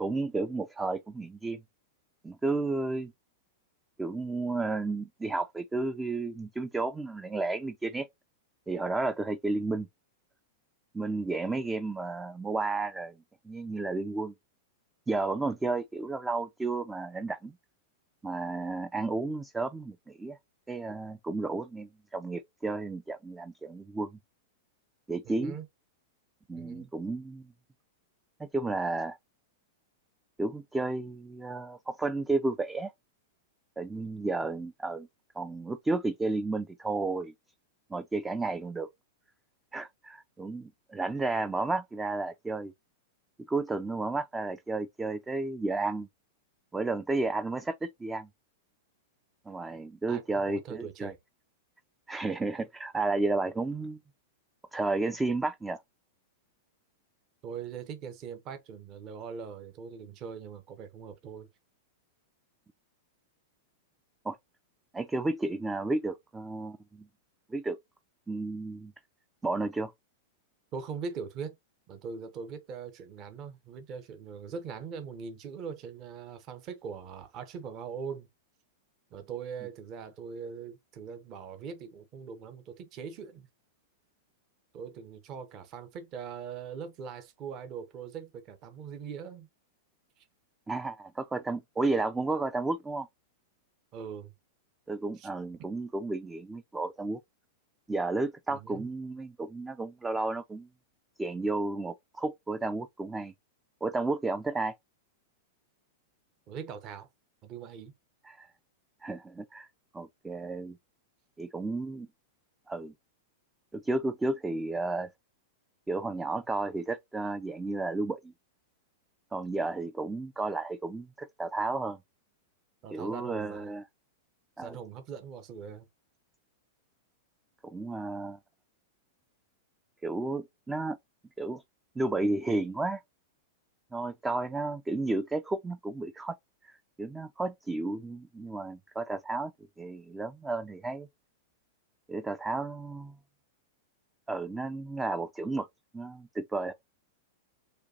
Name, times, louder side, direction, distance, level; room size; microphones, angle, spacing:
voice 1, 0.0-1.6 2.2-3.1 4.0-8.1 8.7-9.9 10.9-13.2 13.4-14.3 15.1-17.6 18.2-20.4 20.7-24.2 25.1-25.6 26.5-27.4 28.4-29.2 30.4-32.9 33.8-35.1 35.4-37.3 37.9-38.9 39.7-42.7 43.5-46.1 46.7-48.3 49.5-51.1 52.1-54.0 54.7-55.8 64.2-64.4 64.9-67.1 67.5-67.8 68.3-68.9 69.4-69.9 90.7-93.1 94.9-97.2 97.9-100.7 101.2-103.3 103.8-104.7 108.2-108.5 109.0-109.7 109.9-110.8 111.4-112.1 112.7-112.9 113.7-115.1 115.9-118.3 119.3-122.0 122.9-123.8 124.6-124.8 127.6-128.4 130.0-131.0 131.4-131.6 132.0-133.0 133.9-136.4 136.6-136.7 137.0-139.5 139.8-141.1 142.1-143.2 144.3-145.7 145.9-146.7, right 3 dB, 10° right, 0.3 m, -32 dB
voice 2, 25.2-25.7 26.5-26.9 50.1-51.2 57.4-61.5 70.7-71.6 71.9-78.3 79.1-83.5 84.7-89.5 90.2-90.3 93.9-94.3 95.1-95.3 98.5-98.9 106.5-107.1 107.4-107.9 122.8-123.7 124.6-125.9, right 6 dB, 40° right, 0.8 m, -41 dB
6.6 x 2.3 x 2.8 m
hypercardioid pair, 105°, 0 cm